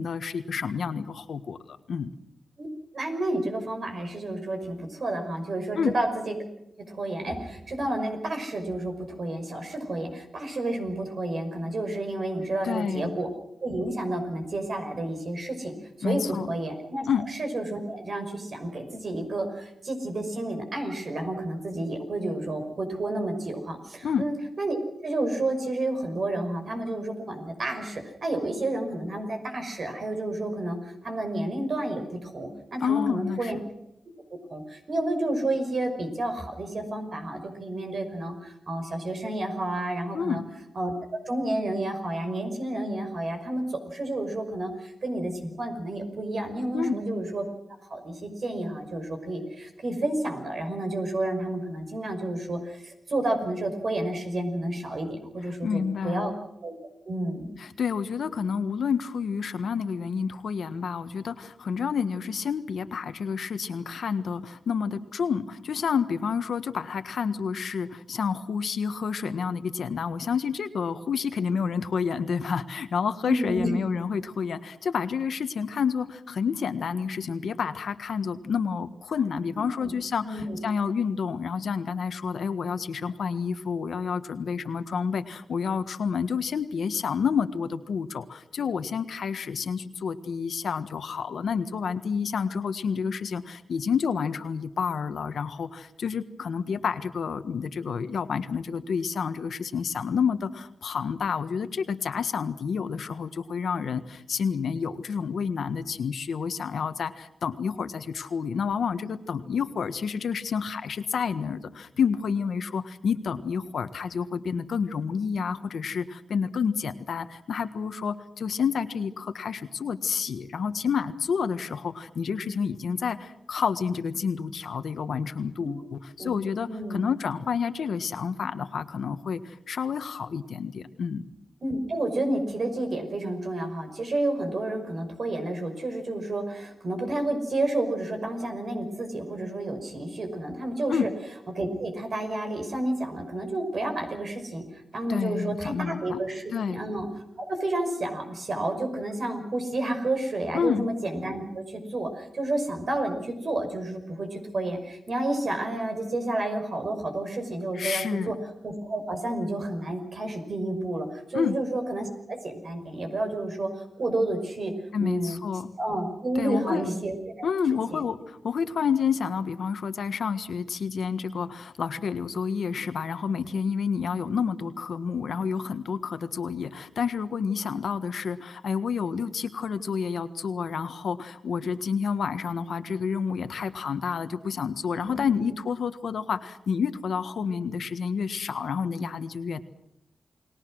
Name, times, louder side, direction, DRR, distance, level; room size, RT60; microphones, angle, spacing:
voice 1, 0.0-2.1 5.7-5.9 12.6-13.1 16.0-16.5 17.1-17.3 24.0-24.2 32.8-33.5 40.1-40.5 46.7-47.0 55.6-56.3 57.6-131.2 140.9-141.1 145.1-146.2 146.5-146.8 150.5-150.8 157.7-158.4 161.3-161.6 164.9-165.7 166.3-166.9 167.4-189.6, left 6 dB, 80° left, 10 dB, 1.5 m, -29 dB
voice 2, 2.9-6.3 6.9-13.3 13.6-33.6 34.5-40.4 40.8-40.9 41.3-47.5 47.9-56.3 56.6-56.8 57.1-57.5 73.2-73.7 79.2-79.3 79.6-79.9 80.2-80.6 125.6-125.9 126.2-126.3 126.7-127.0 131.6-141.1 141.6-147.1 147.4-158.4 158.6-163.7 164.0-164.7 165.0-165.4 165.8-167.5 167.9-168.0 185.0-185.4, right 1 dB, 55° right, 6 dB, 5.7 m, -30 dB
29.5 x 20.0 x 6.3 m, 0.82 s
wide cardioid pair, 90°, 0 cm